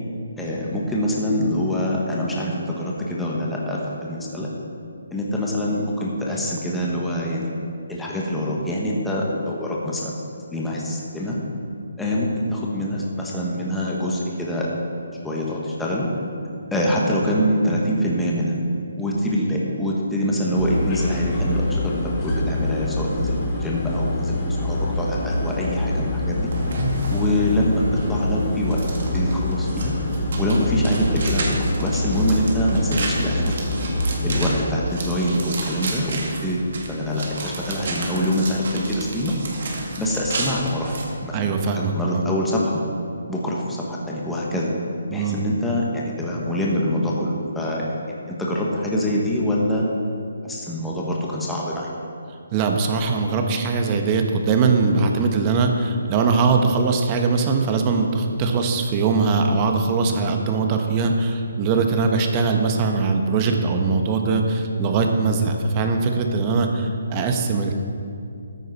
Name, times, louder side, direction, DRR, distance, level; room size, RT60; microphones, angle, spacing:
voice 1, 0.4-4.5 5.1-7.5 7.9-10.1 10.5-11.4 12.0-14.7 15.2-16.1 16.7-18.5 19.0-26.5 27.1-28.8 29.1-29.9 30.4-33.6 34.2-36.6 36.9-39.3 40.0-40.9 41.2-41.4 41.7-42.8 43.3-44.7 45.1-49.8 50.4-51.9, equal, 5° left, -5 dB, 1.3 m, -25 dB
sound 1, 20.5-34.7, left 1 dB, 25° left, 2.1 m, -25 dB
sound 2, 26.5-41.0, right 2 dB, 55° right, 2.2 m, -32 dB
voice 2, 41.3-41.9 45.1-45.4 52.5-67.7, right 4 dB, 25° right, 4 dB, 1.0 m, -21 dB
14.0 x 9.4 x 4.1 m, 2.5 s
hypercardioid pair, 160°, 0 cm